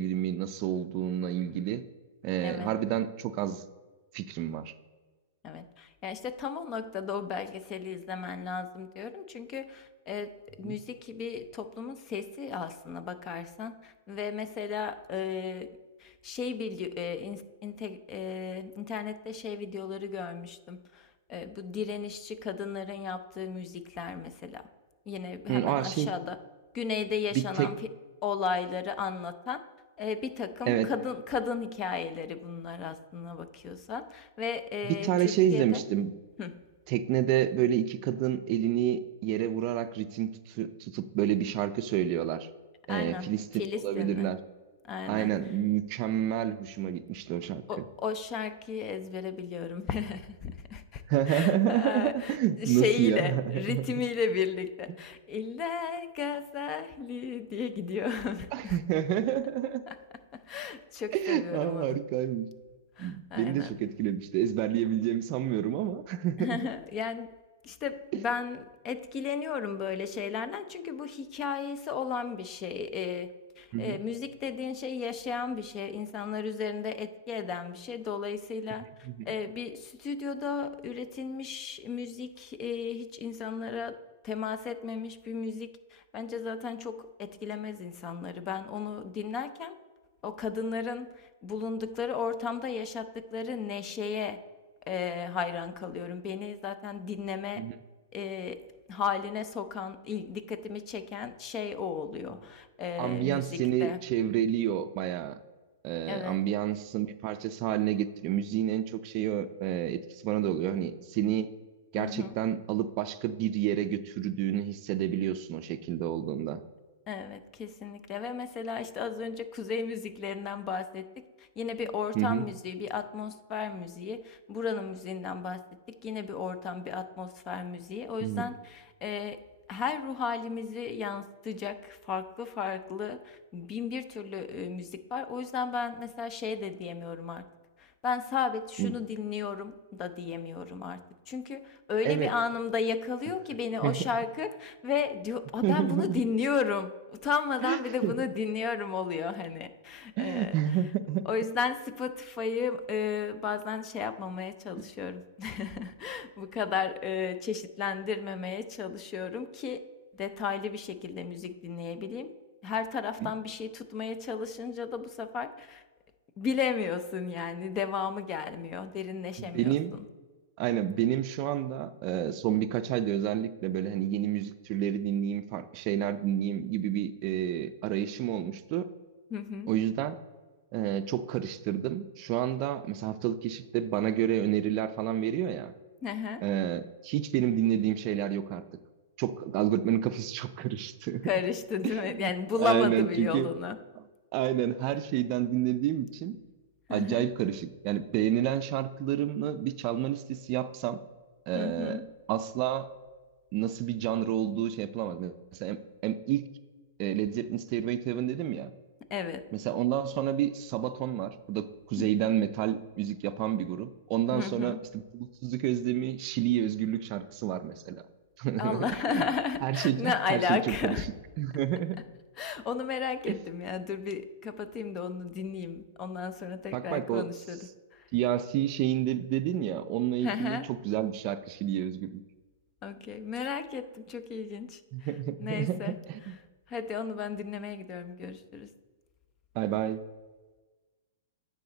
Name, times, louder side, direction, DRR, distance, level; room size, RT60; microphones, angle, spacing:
voice 1, 0.0-1.8 2.2-3.6 4.1-4.7 10.6-10.8 25.5-26.1 27.3-27.8 30.7-30.9 34.8-36.1 36.9-42.5 42.9-44.4 45.1-47.9 51.1-53.9 58.5-59.9 61.1-62.5 63.0-66.7 73.7-74.0 79.1-79.3 97.6-97.7 103.0-105.4 105.8-111.5 111.9-116.6 122.1-122.5 128.2-128.5 138.8-138.9 142.0-142.3 143.8-144.1 145.6-146.2 147.6-148.1 150.2-151.3 154.8-154.9 163.2-163.3 169.4-169.9 170.6-178.9 179.7-180.2 180.7-185.7 186.4-188.6 189.2-191.3 191.8-193.5 194.3-196.4 196.9-201.0 201.5-202.0 202.3-202.9 203.5-206.5 207.0-208.7 209.5-218.0 218.4-218.9 219.1-219.2 219.6-221.0 221.4-222.0 223.3-223.4 226.7-227.3 228.1-232.2 234.9-236.3 239.6-240.0, right 11 dB, 45° right, 12 dB, 0.4 m, -29 dB
voice 2, 2.4-2.7 5.4-10.3 10.6-15.7 16.0-24.6 25.1-26.4 26.7-27.8 28.2-29.6 30.0-35.8 36.4-36.6 42.9-43.3 43.5-44.3 44.9-45.3 47.7-58.8 60.3-62.0 63.0-63.7 66.4-67.3 67.6-73.3 73.6-78.8 79.3-83.9 84.2-89.8 90.2-94.4 94.9-97.6 98.1-98.6 98.9-104.0 106.1-106.4 111.9-112.3 117.1-121.0 121.6-125.6 126.0-129.4 129.7-137.4 137.8-141.0 141.3-150.6 151.3-159.8 160.1-162.3 162.6-165.8 166.4-169.8 179.3-179.7 186.0-186.4 191.2-193.8 196.9-197.3 201.5-202.1 209.1-209.4 212.0-212.1 214.3-214.8 218.6-221.0 222.4-227.6 227.9-228.0 230.2-230.7 232.8-235.1 235.4-236.0 236.7-238.7, left 6 dB, 30° left, 11 dB, 0.6 m, -34 dB
9.6 x 4.2 x 3.9 m, 1.3 s
hypercardioid pair, 135°, 0 cm